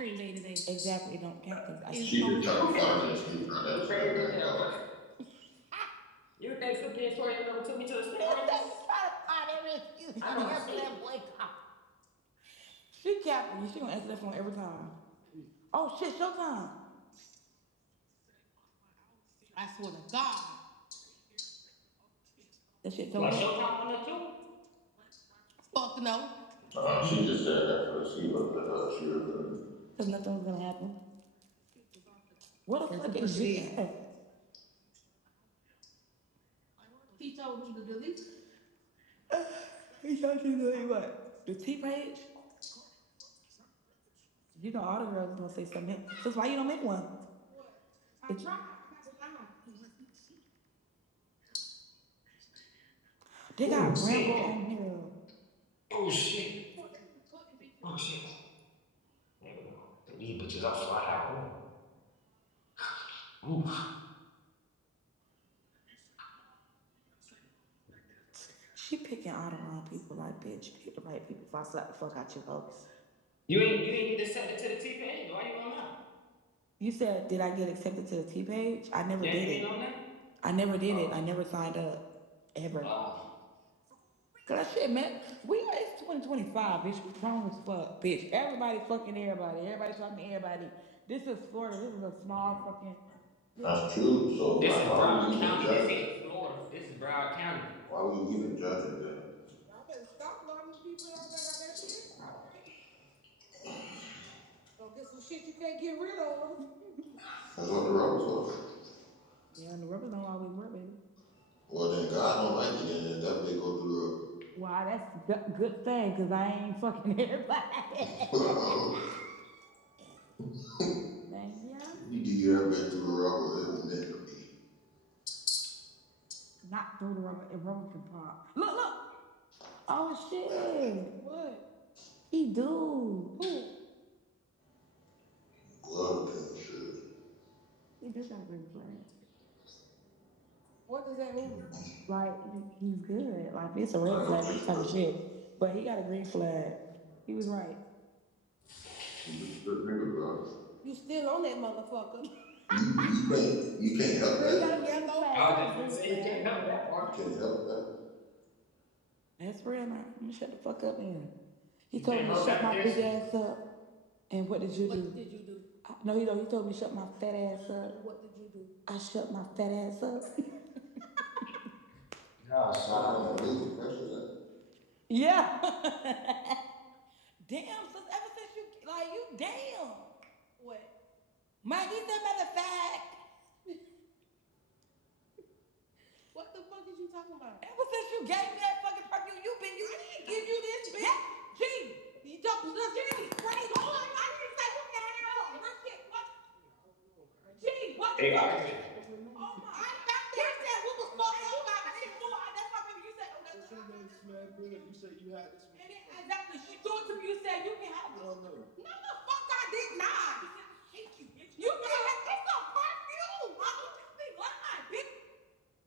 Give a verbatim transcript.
day to day. Exactly, it don't count. I she was trying to find that. She was trying to find that. You think some kids for you never took me to the store? You think it's trying to find every excuse. I don't answer that boy call. She capping you. She gonna answer that phone every time. Oh shit, showtime. I swear to God. That shit so like showtime on that too? Fuck no. Uh, she just said that for the she looked at her. She was gonna. Because nothing was gonna happen. What the fuck is she at? He told him to delete it. He told you to delete what? The T page? You know all the girls gonna say something. So why you don't make one? What? I tried. They got Rambo on here. Oh shit. Oh shit. These bitches are fly out. Oof. She picking all the wrong people, like bitch. Pick the right people before I slap the fuck out your folks. You ain't you ain't need to send it to the T page. Why you on that? You said, did I get accepted to the T page? I never yeah, did it. On that? I never did oh. it. I never signed up. Ever. Oh. Cause that shit, man. We it's twenty twenty-five, bitch. We grown as fuck, bitch. Everybody fucking everybody. Everybody fucking everybody. This is Florida. This is a small fucking. That's true. So this is Broward County. This ain't Florida. This is Broward County. Why we even judging them? Y'all better stop loving people out there got that shit. Don't get some shit you can't get rid of. That's what the rubbers are. Yeah, and the rubbers don't always work, baby. Well, then God don't like it, and then definitely go through the rubber. Wow, that's a good thing, because I ain't fucking everybody. Thank you. You can get everybody through the rubber, it will never be. Not through the rubber, if rubber can pop. Look, look! Oh, shit. What? He do. Who? Glove and shit. He just got green flag. What does that mean? Like, he's good. Like, it's a red flag, this type of shit. But he got a green flag. He was right. You still on that motherfucker. you, can't, you can't help that. You gotta get no flag. You can't help that part. You can't help that. That's real, man. I'm gonna shut the fuck up then. He told me to shut my big ass up. And what did you do? What did you do? I, no, he, he told me to shut my fat ass up. What did you do? I shut my fat ass up. Yeah. Damn, since ever since you like you damn. What? Mike, he said matter of fact. What the fuck is you talking about? Ever since you gave me that fucking perfume, you been you I didn't give you this bitch. Yeah. G. You talking to G. Wait, hold on. I didn't say what the hell. My shit, what? G, what the fuck? Oh my I can't say what was going on. You said you had this one. Exactly. She threw it to me. You said you can have it. No, no. No, the fuck I did not. You can have this on perfume. I don't just be lying, bitch.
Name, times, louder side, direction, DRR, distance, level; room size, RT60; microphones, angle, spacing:
voice 1, 0.0-2.5 5.2-6.0 8.2-11.5 12.4-14.9 15.3-15.5 15.7-16.7 17.2-17.3 19.5-20.6 22.8-23.4 25.0-25.4 25.7-26.3 30.0-31.0 32.1-32.2 32.7-34.1 36.8-38.4 39.3-41.1 41.5-42.3 42.7-42.9 44.6-47.1 47.5-47.8 48.2-49.9 52.5-52.6 53.3-55.2 56.8-58.0 61.1-61.2 68.3-73.0 76.8-79.6 80.4-82.0 82.5-82.9 84.3-90.7 91.1-93.0 93.6-93.7 95.9-96.0 99.7-102.6 104.8-107.2 109.6-111.0 114.6-119.7 120.0-120.2 121.3-122.0 126.6-128.9 129.7-131.6 132.3-133.7 138.0-139.0 140.9-141.7 142.1-145.1 145.6-146.8 147.3-147.8 150.8-153.4 154.4-156.8 159.4-161.3 161.9-163.6 164.3-170.6 171.0-171.6 172.1-172.2 175.1-176.6 177.5-180.1 180.6-180.9 181.6-183.0 183.7-183.8 186.3-191.2 191.5-191.9 192.2-196.3 197.2-198.5 199.0-215.0, right 4 dB, 30° right, 8 dB, 0.3 m, -36 dB
voice 2, 2.0-4.6 26.7-29.6 93.6-96.1 97.9-99.2 100.2-100.3 101.8-101.9 102.2-102.4 102.6-102.8 103.5-104.4 107.2-109.1 111.7-114.1 118.3-118.9 120.5-120.9 121.9-124.5 130.5-130.6 132.0-132.1 135.6-136.9 139.7-139.8 141.4-142.0 144.1-144.6 149.2-150.5 151.1-151.2 152.7-154.6 157.2-157.8 162.2-162.4 172.9-174.3, equal, 25° left, -5 dB, 2.1 m, -32 dB
voice 3, 2.6-2.9 3.9-4.8 6.4-8.4 10.2-10.8 23.2-24.2 27.0-27.2 46.1-46.2 53.7-54.4 55.9-56.5 57.8-58.4 59.4-59.7 60.1-61.5 62.8-63.9 73.5-75.9 79.2-79.9 80.9-81.1 82.8-83.1 94.6-97.6 101.3-101.5 125.5-125.6 133.4-133.5 148.7-149.6 155.3-157.1 162.1-162.9 172.4-173.5 198.2-198.7, left 2 dB, 40° left, 0 dB, 1.1 m, -33 dB
12.0 x 4.7 x 4.0 m, 1.3 s
head